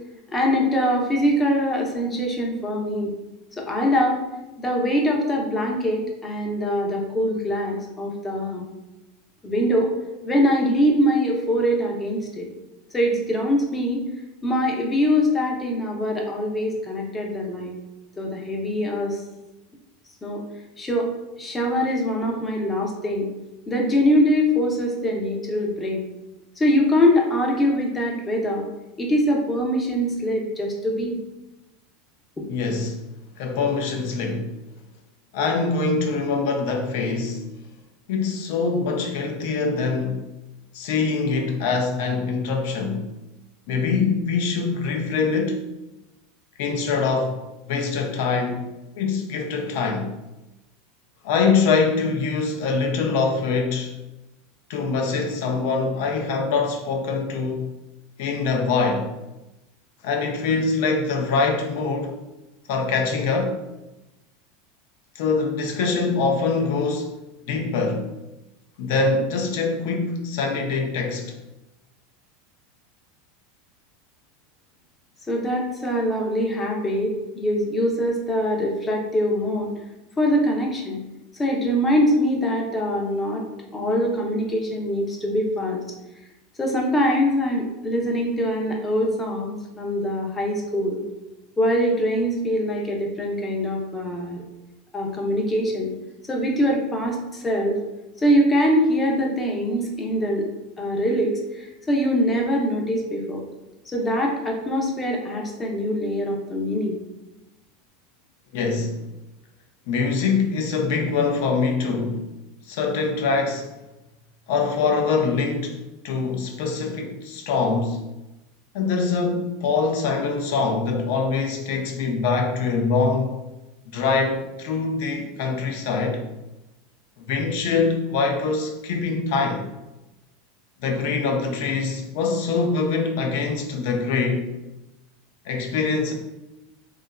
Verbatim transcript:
and it a physical sensation for me. So I love the weight of the blanket and uh, the cool glance of the window when I lean my forehead against it. So it grounds me. My view is that in our always connected the life. So the heavy uh, s- snow show, shower is one of my last thing that genuinely forces the natural break. So you can't argue with that weather. It is a permission slip just to be. Yes, a permission slip. I'm going to remember that face. It's so much healthier than seeing it as an interruption. Maybe we should reframe it. Instead of wasted time, it's gifted time. I try to use a little of it to message someone I have not spoken to in a while, and it feels like the right mood for catching up. So the discussion often goes deeper than just a quick sunny day text. So that's a lovely habit. Use, uses the reflective mode for the connection. So it reminds me that uh, not all the communication needs to be fast. So sometimes I'm listening to an old songs from the high school while it rains feel like a different kind of uh, uh, communication. So with your past self, so you can hear the things in the uh, lyrics so you never noticed before. So that atmosphere adds the new layer of the meaning. Yes, music is a big one for me too. Certain tracks are forever linked to specific storms. And there's a Paul Simon song that always takes me back to a long drive through the countryside. Windshield wipers keeping time. The green of the trees was so vivid against the grey. Experience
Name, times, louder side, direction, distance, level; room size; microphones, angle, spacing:
voice 1, 0.3-3.1 3.6-4.2 4.6-8.7 9.4-9.9 10.2-12.5 12.9-14.0 14.4-17.7 18.2-19.2 20.2-20.4 20.8-21.1 21.4-23.3 23.7-26.0 26.6-28.6 29.0-31.2 32.4-32.5 75.3-79.7 80.2-81.0 81.3-83.4 83.7-85.8 86.6-91.0 91.6-94.4 94.9-95.9 96.3-97.8 98.2-100.5 100.8-103.4 103.9-107.0, equal, 20° left, 0.6 m, -23 dB
voice 2, 32.5-33.0 33.4-34.5 35.3-37.5 38.1-40.2 40.7-43.1 43.7-45.6 46.6-47.4 47.7-48.7 49.0-50.1 51.2-54.0 54.7-57.7 58.2-59.1 60.0-62.2 62.7-63.6 65.2-67.2 67.5-68.1 68.8-71.3 108.5-109.0 109.9-112.2 112.7-113.7 114.5-115.8 116.0-118.0 118.7-123.4 123.9-126.2 127.2-129.6 130.8-134.5 135.5-136.1, left 4 dB, 70° left, 0.4 m, -24 dB
2.8 x 2.4 x 2.2 m
hypercardioid pair, 105°, 0 cm